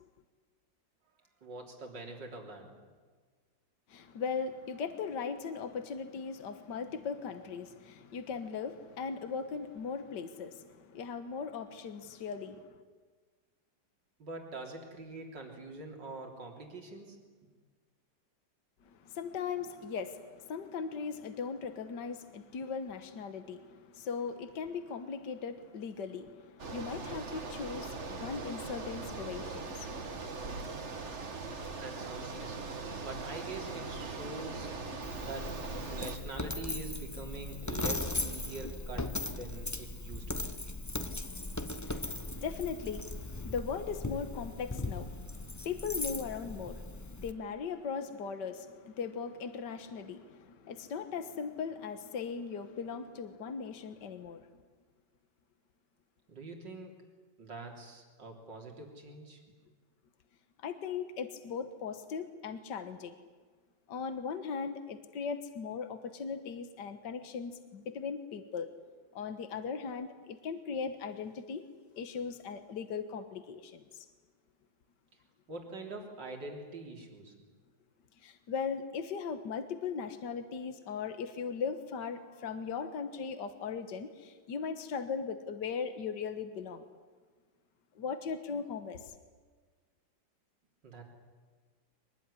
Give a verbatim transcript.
What's the benefit of that? Well, you get the rights and opportunities of multiple countries. You can live and work in more places. You have more options, really. But does it create confusion or complications? Sometimes, yes, some countries don't recognize dual nationality, so it can be complicated legally. You might have to choose one in certain situations. That sounds risky. But I guess it shows that nationality is becoming less clear cut than it used to be. Definitely, the world is more complex now. People move around more. They marry across borders. They work internationally. It's not as simple as saying you belong to one nation anymore. Do you think that's a positive change? I think it's both positive and challenging. On one hand, it creates more opportunities and connections between people. On the other hand, it can create identity issues and legal complications. What kind of identity issues? Well, if you have multiple nationalities or if you live far from your country of origin, you might struggle with where you really belong, what your true home is. That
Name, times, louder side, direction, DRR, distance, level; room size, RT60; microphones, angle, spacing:
voice 1, 1.2-2.7 14.2-17.2 31.8-32.7 33.0-35.5 35.9-39.1 39.4-40.6 56.3-56.9 57.4-59.4 75.1-75.2 75.5-77.3 90.8-91.0, right 2 dB, 70° right, 2 dB, 4.1 m, -44 dB
voice 2, 3.9-12.8 18.8-30.3 41.5-54.5 60.6-63.1 63.9-68.7 69.1-71.7 72.0-74.1 78.2-86.8 88.0-89.1, left 6 dB, 65° left, 9 dB, 2.0 m, -39 dB
Bicycle, 26.6-36.2, right 3 dB, 40° right, 1.8 m, -40 dB
Coin (dropping), 35.0-47.3, left 2 dB, 15° left, 0.6 m, -38 dB
23.5 x 20.5 x 10.0 m, 1.5 s
omnidirectional pair, 2.0 m